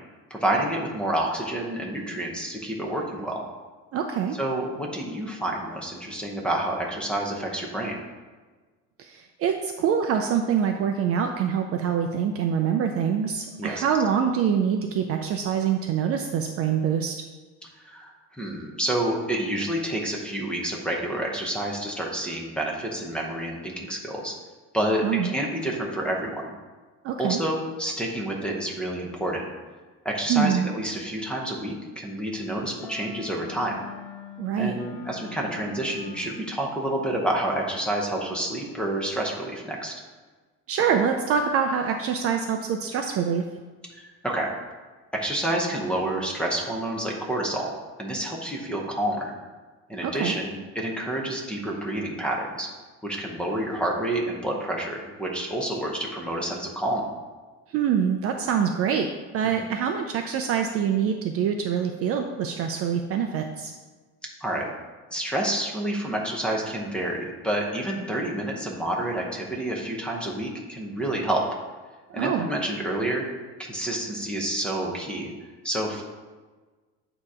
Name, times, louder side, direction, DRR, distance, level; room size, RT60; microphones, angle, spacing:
voice 1, 0.3-3.4 4.4-8.0 13.6-13.8 17.8-24.3 24.7-26.5 27.2-29.5 30.0-33.8 34.6-39.9 43.9-44.5 45.1-47.7 48.0-49.3 49.9-52.7 53.0-57.1 64.4-64.7 65.1-71.4 72.1-73.2 73.6-75.3 75.6-76.0, right 1 dB, 5° left, -1 dB, 0.7 m, -29 dB
voice 2, 3.9-4.4 9.0-17.2 25.0-25.3 27.0-27.4 30.3-30.7 34.4-34.8 40.7-43.5 50.0-50.4 57.7-63.7 72.1-72.5, right 7 dB, 45° right, 4 dB, 0.4 m, -25 dB
sound 1, 32.8-36.6, left 7 dB, 75° left, 0.9 m, -44 dB
8.7 x 2.9 x 4.7 m, 1.3 s
cardioid pair, 165°, 34 cm